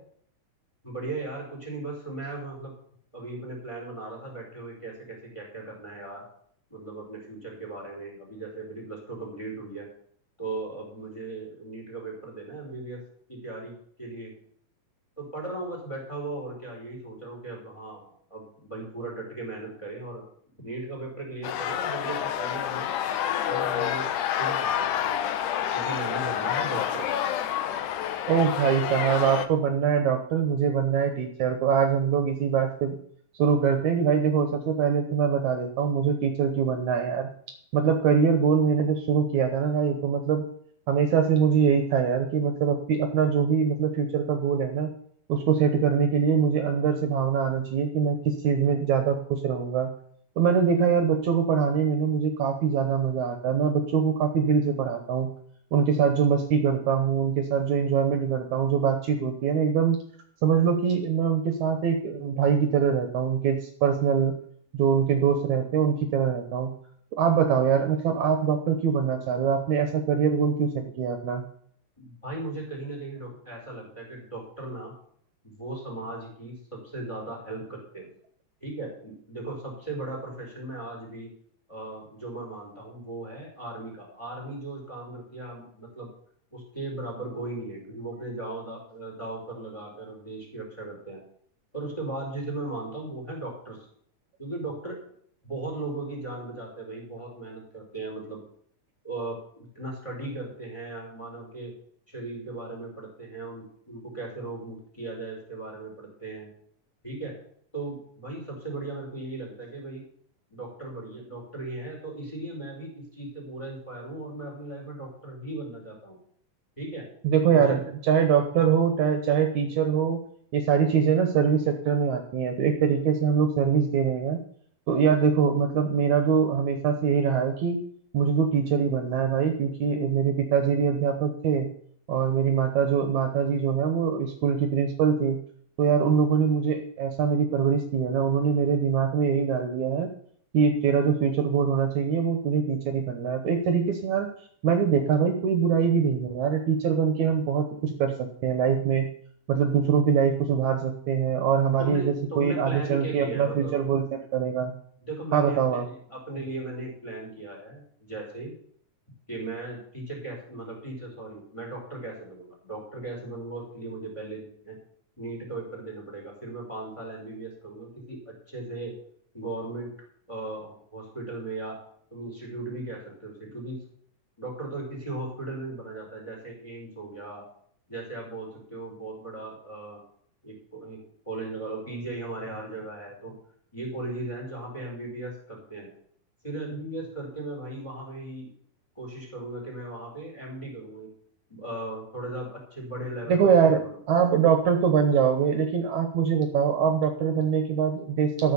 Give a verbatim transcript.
बढ़िया यार, कुछ नहीं, बस मैं मतलब अभी अपने प्लान बना रहा था बैठे हुए, कैसे कैसे क्या क्या करना है यार। मतलब अपने फ्यूचर के बारे में, अभी जैसे मेरी प्लस टू कंप्लीट हुई है, तो अब मुझे नीट का पेपर देना है एमबीबीएस की तैयारी के लिए। तो पढ़ रहा हूँ बस बैठा हुआ, और क्या, यही सोच रहा हूँ कि अब हाँ, अब भाई पूरा डट के मेहनत करें और नीट का पेपर क्लियर करें और आगे कुछ करना है, थोड़ा आगे क्योंकि मुझे बनना है डॉक्टर। ओ भाई साहब, आपको बनना है डॉक्टर, मुझे बनना है टीचर। तो आज हम लोग इसी बात पे शुरू करते हैं कि भाई देखो, सबसे पहले तो मैं बता देता हूँ मुझे टीचर क्यों बनना है यार। मतलब करियर गोल मैंने जब शुरू किया था ना भाई, तो मतलब हमेशा से मुझे यही था यार कि मतलब अपनी अपना जो भी मतलब फ्यूचर का गोल है ना, उसको सेट करने के लिए मुझे अंदर से भावना आना चाहिए कि मैं किस चीज़ में ज़्यादा खुश रहूंगा। तो मैंने देखा यार, बच्चों को पढ़ाने में ना मुझे काफ़ी ज़्यादा मज़ा आता है। मैं बच्चों को काफ़ी दिल से पढ़ाता हूँ, उनके साथ जो मस्ती करता हूँ, उनके साथ जो इंजॉयमेंट करता हूँ, जो बातचीत होती है ना, एकदम समझ लो कि मैं उनके साथ एक भाई की तरह रहता हूँ, उनके पर्सनल जो उनके दोस्त रहते हैं उनकी तरह रहता हूँ। तो आप बताओ यार, मतलब आप डॉक्टर क्यों बनना चाह रहे हो? आपने ऐसा करियर गोल क्यों सेट किया अपना? भाई मुझे कहीं ना कहीं डॉक- ऐसा लगता है कि डॉक्टर ना, वो समाज की सबसे ज्यादा हेल्प करते हैं। ठीक है, देखो सबसे बड़ा प्रोफेशन में आज भी अ, जो मैं मानता हूँ वो है आर्मी का। आर्मी जो काम करती है, हम- मतलब उसके बराबर कोई नहीं है, क्योंकि वो अपने जान दा, दाव पर लगाकर देश की रक्षा करते हैं। पर उसके बाद जिसे मैं मानता हूँ वो है डॉक्टर्स, क्योंकि डॉक्टर बहुत लोगों की जान बचाते हैं भाई, बहुत मेहनत करते हैं। मतलब अ, इतना स्टडी करते हैं, मानव के शरीर के बारे में पढ़ते हैं, उन उनको कैसे रोग मुक्त किया जाए उसके बारे में पढ़ते हैं। ठीक है, तो भाई सबसे बढ़िया मेरे को यही लगता है कि भाई डॉक्टर बढ़िया डॉक्टर ही हैं, तो इसीलिए मैं भी इस चीज़ से पूरा इंस्पायर हूँ और मैं अपनी लाइफ में डॉक्टर ही बनना चाहता हूँ। ठीक है, देखो यार, मुझे चाहे डॉक्टर हो चाहे चाहे टीचर हो, ये सारी चीजें ना सर्विस सेक्टर में आती हैं, तो एक तरीके से हम लोग सर्विस दे रहे हैं। तो यार देखो, मतलब मेरा जो हमेशा से यही रहा है कि मुझे तो टीचर ही बनना है भाई, क्योंकि मेरे पिताजी भी अध्यापक थे और मेरी माता जो माता जी जो है वो स्कूल की प्रिंसिपल थी। तो यार उन लोगों ने मुझे ऐसा मेरी परवरिश की है ना, उन्होंने मेरे दिमाग में यही डाल दिया है कि तेरा जो फ्यूचर गोल होना चाहिए वो तुझे टीचर ही बनना है। तो एक तरीके से यार, मैंने देखा भाई कोई बुराई भी नहीं है यार, टीचर बन के हम बहुत कुछ कर सकते हैं लाइफ में। मतलब दूसरों की लाइफ को सुधार सकते हैं, और हमारी तुमने वजह से कोई तुमने आगे प्लान ही चल क्या के किया है अपना फ्यूचर मतलब? गोल सेट करेगा। देखो हाँ मैंने बताओ अपने आप। लिए अपने लिए मैंने एक प्लान किया है, जैसे कि मैं टीचर कैसे, मतलब टीचर सॉरी, मैं डॉक्टर कैसे बनूंगा। डॉक्टर कैसे बनूंगा उसके लिए मुझे पहले नीट का पेपर देना पड़ेगा, फिर मैं पाँच साल एमबीबीएस करूंगा किसी अच्छे से गवर्नमेंट हॉस्पिटल में, या तुम इंस्टीट्यूट भी कह सकते हो उसे, क्योंकि डॉक्टर तो किसी हॉस्पिटल में भी बना जाता है, जैसे एम्स हो गया। जैसे आप बोल सकते हो बहुत बड़ा अ, एक, एक कॉलेज लगा लो, पीजीआई हमारे हर जगह है। तो ये कॉलेजेस हैं जहाँ पे एमबीबीएस करते हैं। फिर एमबीबीएस करके मैं भाई वहाँ पे ही कोशिश करूंगा कि मैं वहाँ पे एमडी करूंगा, अ, थोड़ा सा अच्छे बड़े लेवल पे देखो यार, ऑफिसर बनूंगा। आप डॉक्टर तो बन जाओगे, लेकिन आप मुझे बताओ, आप डॉक्टर बनने के बाद देश का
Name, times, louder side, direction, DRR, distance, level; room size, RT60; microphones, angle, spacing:
voice 1, 0.8-2.7 3.1-6.3 6.7-9.9 10.4-13.0 13.3-14.3 15.2-20.2 20.6-22.9 23.4-24.1 24.4-25.2 25.7-27.1 72.0-74.9 75.4-78.1 78.6-81.3 81.7-86.1 86.5-91.2 91.7-93.9 94.4-95.0 95.4-98.4 99.0-101.7 102.1-106.5 107.0-107.3 107.7-110.0 110.5-116.2 116.8-117.1 117.5-117.8 151.8-153.8 155.0-158.5 159.3-164.8 165.2-168.9 169.3-169.9 170.3-171.8 172.1-173.8 174.4-177.5 177.9-180.0 180.4-183.3 183.7-185.9 186.4-188.5 189.0-191.1 191.5-194.0, right 2 dB, 10° left, -1 dB, 4.2 m, -37 dB
sound 1, 21.4-29.5, left 10 dB, 75° left, 2.3 m, -28 dB
voice 2, 28.3-33.0 33.4-37.3 37.7-40.4 40.9-44.9 45.3-49.9 50.4-55.3 55.7-60.0 60.4-64.3 64.7-66.7 67.2-71.4 117.2-120.2 120.5-124.4 124.9-127.8 128.1-131.7 132.1-135.4 135.8-140.1 140.5-144.3 144.6-149.1 149.5-154.7 155.3-155.9 193.3-193.8 194.1-198.5, right 7 dB, 70° right, 6 dB, 2.2 m, -23 dB
13.5 x 7.1 x 7.0 m, 0.62 s
omnidirectional pair, 3.8 m